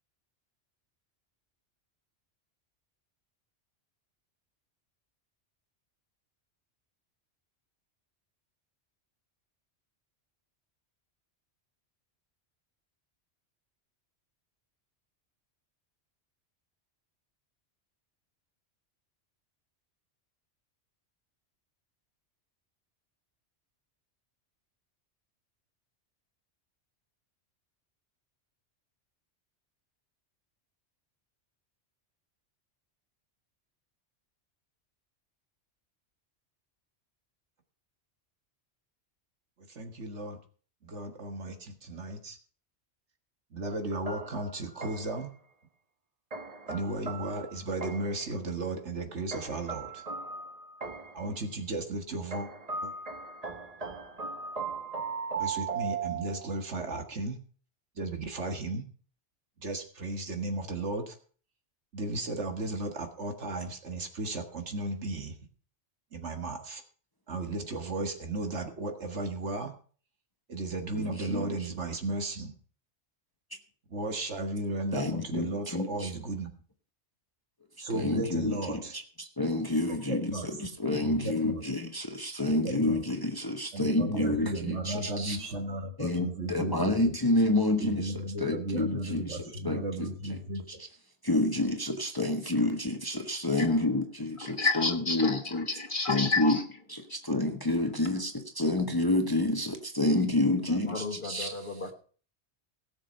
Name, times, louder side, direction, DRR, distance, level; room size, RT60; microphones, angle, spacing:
voice 1, 39.6-40.4 40.8-42.4 43.5-45.3 46.7-50.0 51.1-52.5 52.8-52.9 55.4-57.4 58.0-58.8 59.6-61.2 61.9-65.3 66.1-66.8 67.3-69.7 70.5-72.5 73.9-76.5 77.8-79.0 79.9-80.6 81.0-81.6 82.5-83.0 83.7-87.2 87.8-90.8, right 2 dB, 85° right, 5 dB, 2.0 m, -35 dB
sound 1, 44.1-45.3 46.3-48.3 49.3-51.3 52.3-56.6, right 5 dB, 35° right, 1.3 m, -38 dB
voice 2, 70.9-71.5 74.9-76.1 77.9-85.4 86.0-88.1 88.4-89.4 89.6-90.1 91.2-95.7 96.1-96.6 96.9-101.5, left 2 dB, 20° left, 5 dB, 1.1 m, -29 dB
voice 3, 94.4-96.6 100.7-101.9, left 3 dB, 45° left, 6 dB, 1.6 m, -31 dB
17.0 x 7.3 x 5.4 m, 0.42 s
omnidirectional pair, 1.2 m